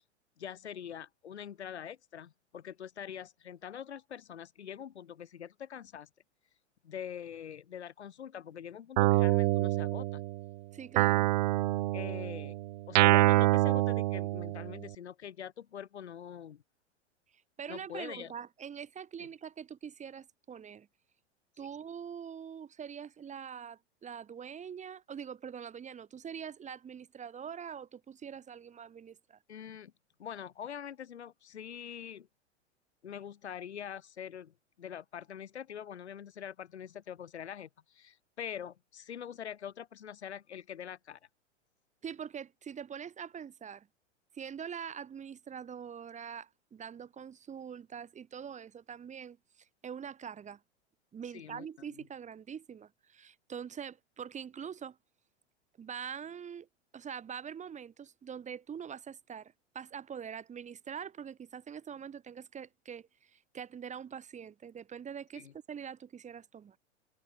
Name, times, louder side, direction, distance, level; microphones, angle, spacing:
voice 1, 0.4-6.1 6.8-10.2 11.9-12.6 12.9-16.6 17.7-18.3 29.5-29.9 30.2-32.3 33.0-41.2 51.3-52.0 65.3-65.5, left 9 dB, 65° left, 7.3 m, -44 dB
Guitar, 9.0-10.5 11.0-14.8, right 18 dB, 40° right, 0.5 m, -26 dB
voice 2, 10.7-11.3 17.3-20.9 21.6-29.4 42.0-43.9 44.3-50.6 51.1-55.0 55.8-56.7 56.9-66.8, right 7 dB, 20° right, 7.3 m, -44 dB
figure-of-eight pair, 95°, 36 cm